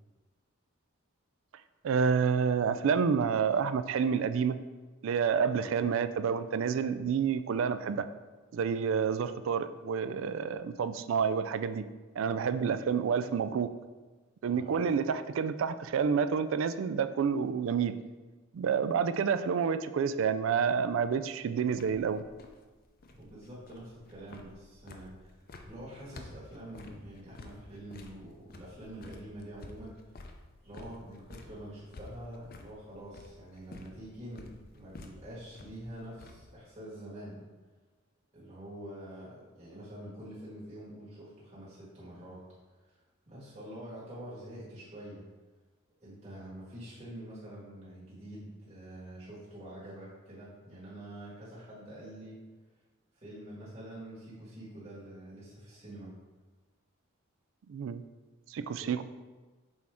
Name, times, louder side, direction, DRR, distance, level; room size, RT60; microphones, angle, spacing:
voice 1, 1.8-4.6 5.0-8.1 8.5-11.9 12.2-13.7 14.4-18.0 18.5-22.2 57.7-58.0 58.5-59.0, right 6 dB, 65° right, 12 dB, 0.3 m, -29 dB
sound 1, 21.7-36.6, left 2 dB, 45° left, 0.5 m, -51 dB
voice 2, 23.1-30.0 30.6-37.4 38.3-42.4 42.8-45.2 46.0-52.4 53.1-56.1 58.8-58.9, right 1 dB, 30° right, -9 dB, 1.7 m, -46 dB
6.2 x 4.3 x 3.6 m, 1.3 s
head